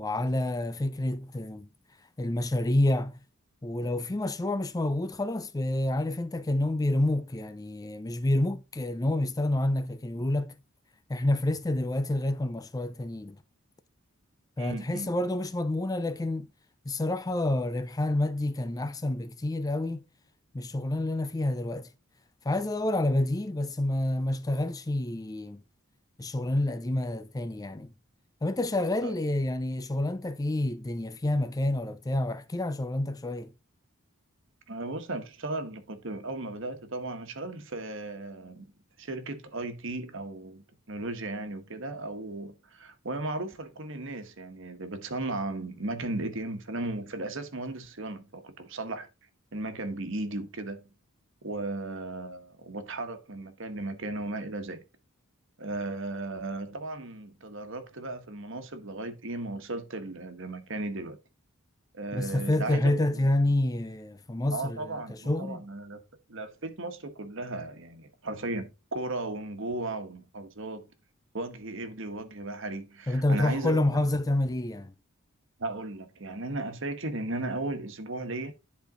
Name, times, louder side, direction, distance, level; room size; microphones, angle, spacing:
voice 1, 0.0-1.7 2.2-3.2 3.6-10.5 11.1-13.4 14.6-16.5 16.9-20.0 20.5-21.9 22.4-25.6 26.2-27.9 28.4-33.5 62.1-65.6 73.1-74.9, left 1 dB, 15° left, 0.4 m, -28 dB
voice 2, 14.6-15.1 29.0-29.1 34.7-38.7 39.0-49.1 49.5-50.9 51.4-54.8 55.6-61.2 61.9-63.2 64.5-66.0 66.3-70.9 71.3-74.0 75.6-78.5, right 2 dB, 60° right, 1.3 m, -36 dB
11.0 x 4.2 x 3.8 m
head